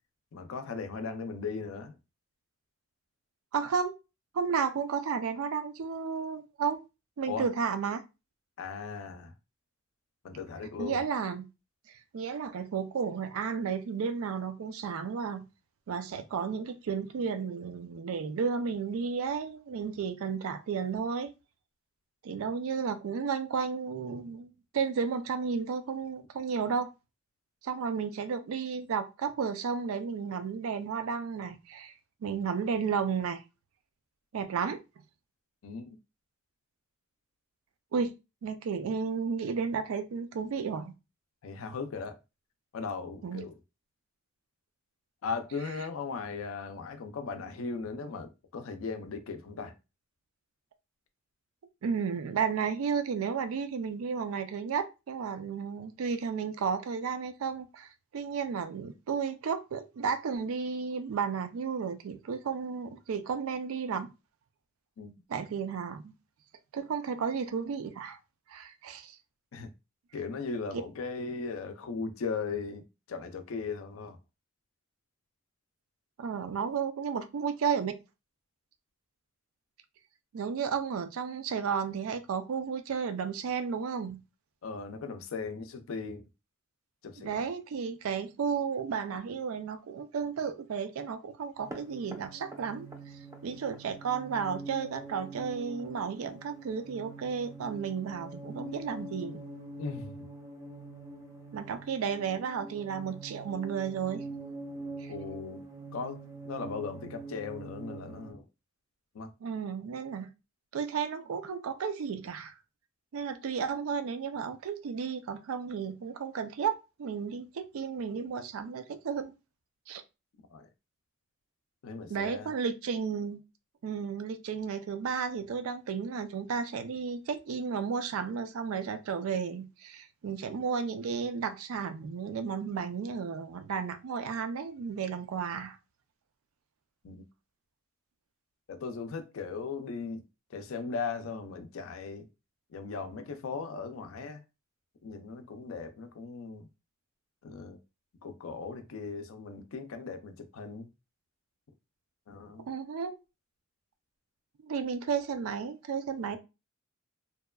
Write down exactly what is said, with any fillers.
Mà có thả đèn hoa đăng để mình đi nữa. À, không, hôm nào cũng có thả đèn hoa đăng chứ ông, mình Ủa? tự thả mà. À, mình tự thả được Nghĩa luôn. là nghĩa là cái phố cổ Hội An đấy thì đêm nào nó cũng sáng, và và sẽ có những cái chuyến thuyền để đưa mình đi ấy, mình chỉ cần trả tiền thôi, thì đâu như là cũng loanh quanh trên dưới một trăm nghìn thôi, không không nhiều đâu. Xong rồi mình sẽ được đi dọc các bờ sông đấy, mình ngắm đèn hoa đăng này, mình ngắm đèn lồng này, đẹp lắm. Ừ. Ui, nghe kể em nghĩ đến đã thấy thú vị rồi. Thì háo hức rồi đó. Bắt đầu ừ. kiểu à, tôi nói ở ngoài ngoài còn có Bà Nà Hills nữa, nếu mà có thời gian mình đi kịp không ta? Ừ, Bà Nà Hills thì nếu mà đi thì mình đi vào ngày thứ nhất, nhưng mà tùy theo mình có thời gian hay không. Tuy nhiên là tôi trước đã từng đi Bà Nà Hills rồi thì tôi không thì comment đi lắm, ừ. tại vì là tôi không thấy có gì thú vị cả. Kiểu nó như là kiểu... một cái khu chơi trò này trò kia thôi, phải không? Ờ, nó như một khu vui chơi ở mình. Giống như ông ở trong Sài Gòn thì hay có khu vui chơi ở Đầm Sen đúng không? Ờ, nó có Đầm Sen với Suối Tiên. Đấy, thì cái khu Bà Nà Hills ấy nó cũng tương tự thế, chứ nó cũng không có cái gì đặc sắc lắm. Ví dụ trẻ con vào chơi các trò chơi mạo hiểm các thứ thì ok, còn mình vào thì cũng không biết làm gì. ừ. Mà trong khi đấy vé vào thì là một triệu một người rồi. Ồ, có nó là bao gồm tiền cáp treo nữa nên là nó mắc. Ừ, nên là tôi thấy nó cũng không có cái gì cả, nên là tùy ông thôi, nếu như mà ông thích thì đi, còn không thì cũng không cần thiết. Mình đi check in, mình đi mua sắm là thích hơn. Đấy, Đấy sẽ... còn lịch trình um, lịch trình ngày thứ ba thì tôi đang tính là chúng ta sẽ đi check in và mua sắm, rồi xong đấy ra trở về mình sẽ mua những cái đặc sản, những cái món bánh ở Đà Nẵng, Hội An đấy về làm quà. ừ. Tôi cũng thích kiểu đi chạy xe Honda xong rồi mình chạy vòng vòng mấy cái phố ở ngoài á, nhìn nó cũng đẹp, nó cũng uh, cổ cổ này kia, xong mình kiếm cảnh đẹp mình chụp hình. uh. uh-huh. Thì mình thuê xe máy thuê xe máy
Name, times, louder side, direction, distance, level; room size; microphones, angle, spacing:
voice 1, 0.3-2.0 7.3-7.5 8.6-9.3 10.2-11.0 35.6-36.0 41.4-42.2 42.7-43.6 45.2-49.7 65.0-65.2 69.5-69.7 70.1-74.2 84.6-86.3 87.0-87.5 99.8-100.2 105.1-105.6 105.9-108.5 109.1-109.3 120.5-120.7 121.8-122.5 137.0-137.2 138.7-140.2 140.5-142.3 142.7-144.4 145.0-146.7 147.4-147.8 148.2-150.9 152.3-152.7 156.3-156.4, left 4 dB, 70° left, 0.4 m, -38 dB
voice 2, 3.5-3.9 4.3-6.8 7.2-8.0 10.8-11.5 12.1-15.4 15.9-21.3 22.2-26.9 27.6-31.9 32.2-33.4 34.3-34.8 37.9-38.1 38.4-40.9 43.2-43.4 51.8-64.1 65.3-66.1 66.7-68.2 68.5-69.2 76.2-77.9 80.3-84.2 87.2-92.9 93.4-99.4 101.5-104.2 105.0-105.1 109.4-110.3 110.7-112.5 113.1-119.3 119.9-120.0 122.1-123.4 123.8-135.8 152.7-153.1 154.6-156.4, right 6 dB, 80° right, 0.4 m, -33 dB
sound 1, 91.6-108.3, right 3 dB, 15° right, 0.4 m, -44 dB
2.8 x 2.2 x 2.2 m
head